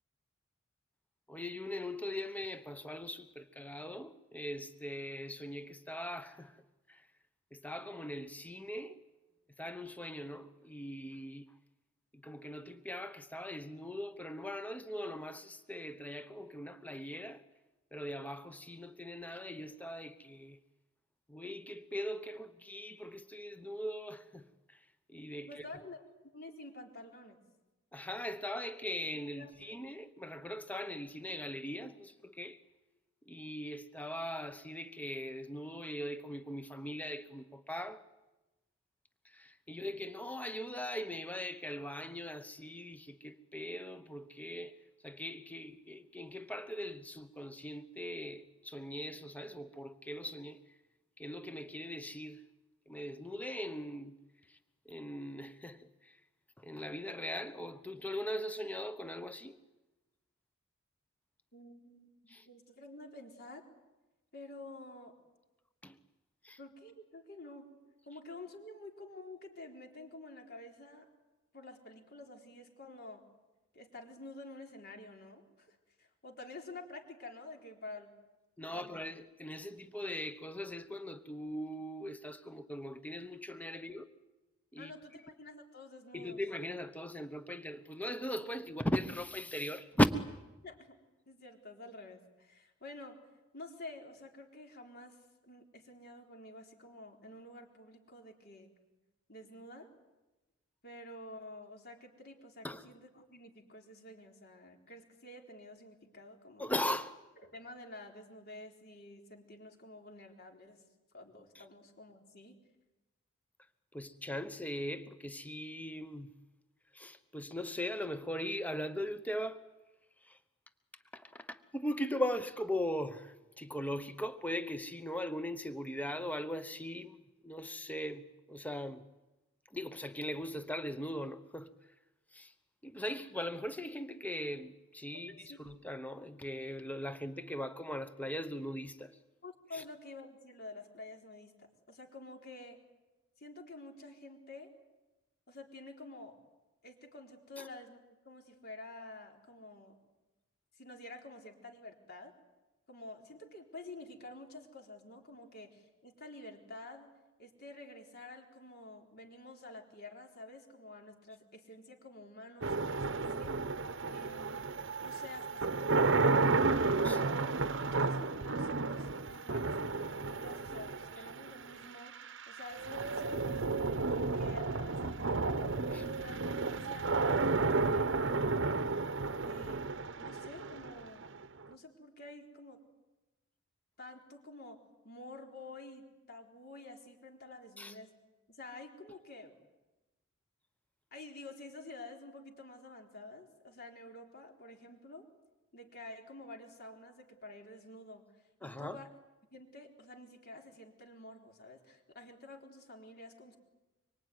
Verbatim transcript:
Oye, Jun, el otro día me pasó algo súper cagado. Este, soñé que estaba, estaba como en el cine, estaba en un sueño, ¿no? Y, y como que no tripeaba que estaba desnudo, pero no, bueno, no desnudo, nomás este, traía como que una playera, pero de abajo sí no tiene nada y yo estaba de que, güey, ¿qué pedo? ¿Qué hago aquí? ¿Por qué estoy desnudo? Y de Pues que estabas en el cine sin pantalones. Ajá, estaba de que en el cine, me recuerdo que estaba en el cine de galerías, no sé por qué, y estaba así de que desnudo y yo de, con, mi, con mi familia, de con mi papá, y yo de que no, ayuda, y me iba de que al baño, así, dije, ¿qué pedo? ¿Por qué? O sea, ¿qué, qué, qué- ¿en qué parte del subconsciente soñé eso, sabes? ¿O por qué lo soñé? ¿Qué es lo que me quiere decir? ¿Que me desnude en, en, en la vida real? ¿O tú, tú alguna vez has soñado con algo así? Mm, Estoy tratando de pensar, pero ¿por qué? Creo que no. Como que un sueño muy común que te meten como en la cabeza por las películas o así es cuando estar desnudo en un escenario, ¿no? O también es una práctica, ¿no? De que para, No, para... pero en ese tipo de cosas es cuando tú estás como, como que tienes mucho nervio Ah, y, no, tú te imaginas a todos y tú te desnudos. imaginas a todos en ropa interior. Pues no desnudos, pues, igual en ropa interior. Es cierto, es al revés. Bueno, no sé, o sea, creo que jamás mm, he soñado conmigo así como en un lugar público de que desnuda, pero, o sea, qué trip, o sea, ¿qué sientes que significó ese sueño? O sea, ¿crees que sí haya tenido significado como el tema de la desnudez y sentirnos como vulnerables cuando estamos como así? Pues chance, ¿eh? Porque sí, pues no sé, a lo mejor y hablando de un tema un poquito más como psicológico, puede que sí, ¿no? Alguna inseguridad o algo así, no sé, o sea, digo, pues a quién le gusta estar desnudo, ¿no? Y pues hay, a lo mejor sí hay gente que sí disfruta, ¿no? Que lo- la gente que va como a las playas de nudistas. Justo es lo que iba a decir, lo de las playas nudistas. O sea, como que siento que mucha gente, o sea, tiene como este concepto de la desnudez como si fuera, como, si nos diera como cierta libertad. Como, siento que puede significar muchas cosas, ¿no? Como que esta libertad, este regresar al como venimos a la tierra, ¿sabes? Como a nuestra esencia como humanos, como especie. Em, no sé, hasta siento que nosotros como seres biológicos, o sea, pues tenemos lo mismo, o sea, desnúdense pues como quieran, así como desnuda, desnúdense abiertamente, eh, no sé, como, no sé por qué hay como tanto como morbo y tabú y así frente a la desnudez. O sea, hay como que hay, digo, sí hay sociedades un poquito más avanzadas, o sea, en Europa, por ejemplo, de que hay como varios saunas de que para ir desnudo y tú vas, Ajá. gente, o sea, ni siquiera se siente el morbo, ¿sabes? La gente va con sus familias, con sus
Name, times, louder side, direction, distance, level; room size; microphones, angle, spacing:
voice 1, 1.3-6.6 6.9-7.0 7.5-9.0 9.6-11.5 12.1-17.4 17.9-20.6 21.3-24.5 25.1-25.5 27.9-32.6 33.3-38.0 39.2-44.8 45.0-50.6 51.2-52.4 52.9-54.2 54.5-54.6 54.9-56.2 56.6-59.6 62.3-62.5 65.8-66.0 66.4-66.6 78.6-84.0 84.7-84.9 86.1-90.1 102.6-102.8 106.6-107.2 111.5-111.6 113.9-116.3 116.9-119.6 120.2-120.4 121.1-129.0 129.7-131.7 132.3-132.5 132.8-135.3 135.6-139.2 139.7-139.8 167.0-167.2 175.9-176.0 187.8-187.9 198.6-199.0, equal, 5° left, 1.1 m, -40 dB
voice 2, 25.4-27.4 29.3-29.5 61.5-63.6 64.3-65.1 66.6-67.7 68.1-71.1 71.5-73.2 73.7-78.1 78.6-79.0 83.7-83.8 84.8-86.4 90.6-91.0 91.3-93.2 93.5-98.7 99.3-99.9 100.8-106.7 107.4-110.8 111.1-112.6 135.1-135.6 139.4-142.8 143.4-144.7 145.5-146.4 146.8-150.0 150.7-152.3 152.9-157.1 157.4-163.8 164.1-164.7 165.0-167.0 167.4-173.6 173.9-178.2 179.4-179.8 180.2-181.3 181.7-182.8 184.0-184.8 185.0-188.2 188.5-189.5 191.1-195.3 195.7-199.1 199.5-203.6, left 2 dB, 50° left, 3.9 m, -50 dB
sound 1, 162.6-181.6, right 3 dB, 60° right, 1.0 m, -32 dB
25.5 x 24.0 x 9.5 m
head